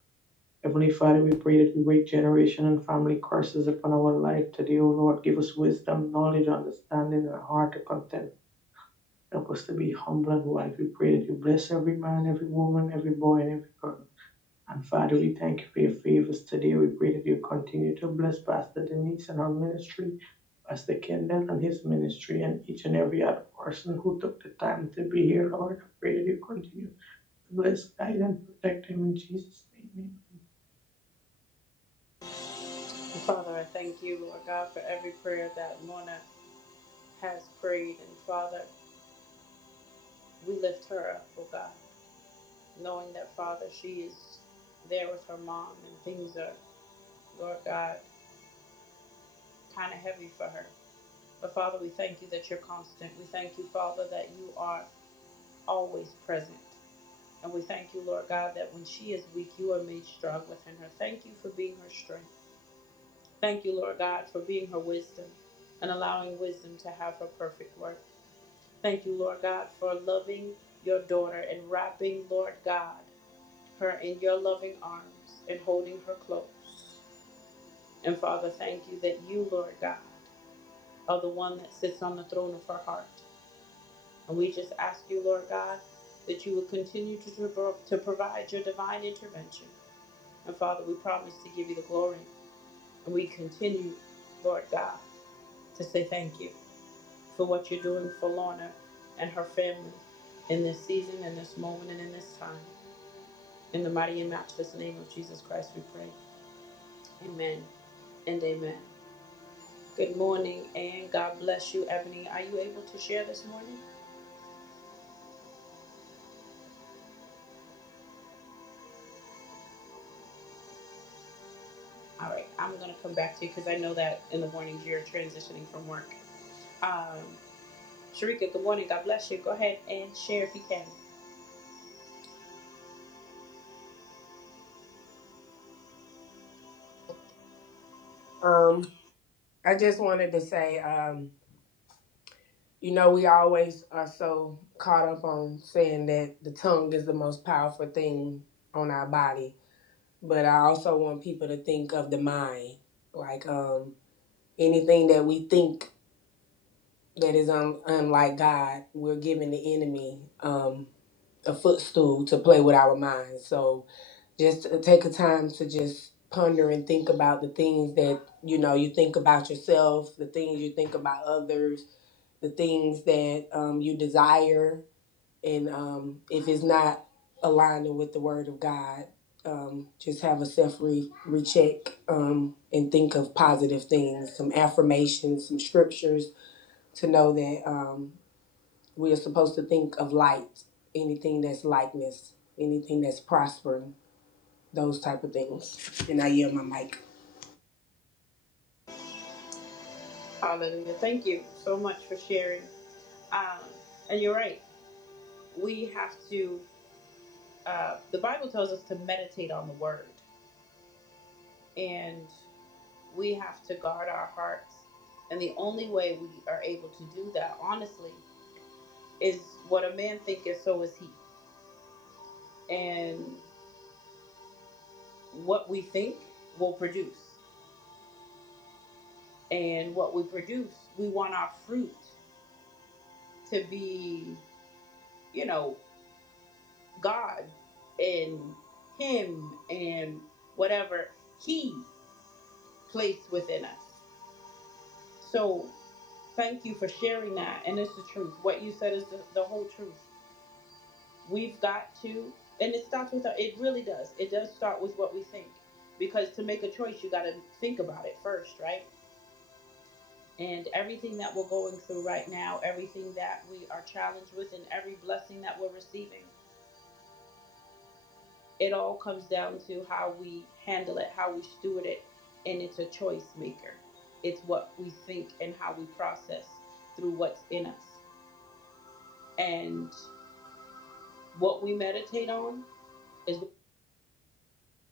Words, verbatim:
Heavenly Father, we pray that we break generation and family curses upon our life today, O Lord. Give us wisdom, knowledge, understanding, and a heart of content. Help us to be humble and wise. We pray that you bless every man, every woman, every boy, and every girl. And Father, we thank you for your favors today. We pray that you continue to bless Pastor Denise and her ministry, Pastor Kendall and his ministry, and each and every other person who took the time to be here, Lord. I pray that you continue to bless, guide, and protect him in Jesus' name. Amen. Father, I thank you, Lord God, for every prayer that Lorna has prayed. And Father, we lift her up, oh God, knowing that, Father, she is there with her mom and things are, Lord God, kind of heavy for her. But Father, we thank you that you're constant. We thank you, Father, that you are always present. And we thank you, Lord God, that when she is weak, you are made strong within her. Thank you for being her strength. Thank you, Lord God, for being her wisdom and allowing wisdom to have her perfect work. Thank you, Lord God, for loving your daughter and wrapping, Lord God, her in your loving arms and holding her close. And Father, thank you that you, Lord God, are the one that sits on the throne of her heart. And we just ask you, Lord God, that you would continue to, to provide your divine intervention. And Father, we promise to give you the glory. And we continue, Lord God, to say thank you for what you're doing for Lorna and her family in this season, in this moment, and in this time. In the mighty and matchless name of Jesus Christ we pray. Amen and amen. Good morning and God bless you, Ebony. Are you able to share this morning? All right, I'm going to come back to you because I know that in the mornings you're transitioning from work. Um, Sharika, good morning. God bless you. Go ahead and share if you can. Um, I just wanted to say, um, you know, we always are so caught up on saying that the tongue is the most powerful thing on our body. But I also want people to think of the mind. Like um, anything that we think that is un- unlike God, we're giving the enemy um, a footstool to play with our minds. So just take a time to just ponder and think about the things that, you know, you think about yourself, the things you think about others, the things that um, you desire. And um, if it's not aligning with the word of God, um, just have a self re- recheck um, and think of positive things, some affirmations, some scriptures to know that um, we are supposed to think of light, anything that's likeness, anything that's prospering, those type of things. And I yield my mic. Hallelujah. Thank you so much for sharing. Um, and you're right. We have to, uh, the Bible tells us to meditate on the word. And we have to guard our hearts. And the only way we are able to do that, honestly, is what a man thinketh, so is he. And what we think will produce. And what we produce, we want our fruit to be, you know, God and him and whatever he placed within us. So thank you for sharing that. And it's the truth. What you said is the, the whole truth. We've got to, and it starts with, it really does. It does start with what we think. Because to make a choice, you got to think about it first, right? And everything that we're going through right now, everything that we are challenged with, and every blessing that we're receiving, it all comes down to how we handle it, how we steward it, and it's a choice maker. It's what we think and how we process through what's in us. And what we meditate on is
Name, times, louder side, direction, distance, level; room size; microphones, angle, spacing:
voice 1, 0.6-8.3 9.3-13.9 14.7-20.3 20.7-24.3 24.6-25.8 26.0-27.1 27.5-28.4 28.6-29.4 29.9-30.1, left 1 dB, 5° right, 0.8 m, -27 dB
voice 2, 32.2-63.1 63.4-138.5 198.9-283.4, left 3 dB, 20° left, 0.9 m, -36 dB
voice 3, 138.4-138.9 139.6-141.3 142.8-148.4 148.7-149.5 150.2-152.7 153.1-153.9 154.6-155.8 157.2-160.9 161.4-171.8 172.4-174.8 175.4-177.0 177.4-179.0 179.4-186.5 187.0-188.1 189.0-190.4 190.9-192.2 192.6-193.9 194.7-197.1, left 7 dB, 60° left, 0.6 m, -25 dB
3.4 x 3.0 x 2.5 m
cardioid pair, 110°, 17 cm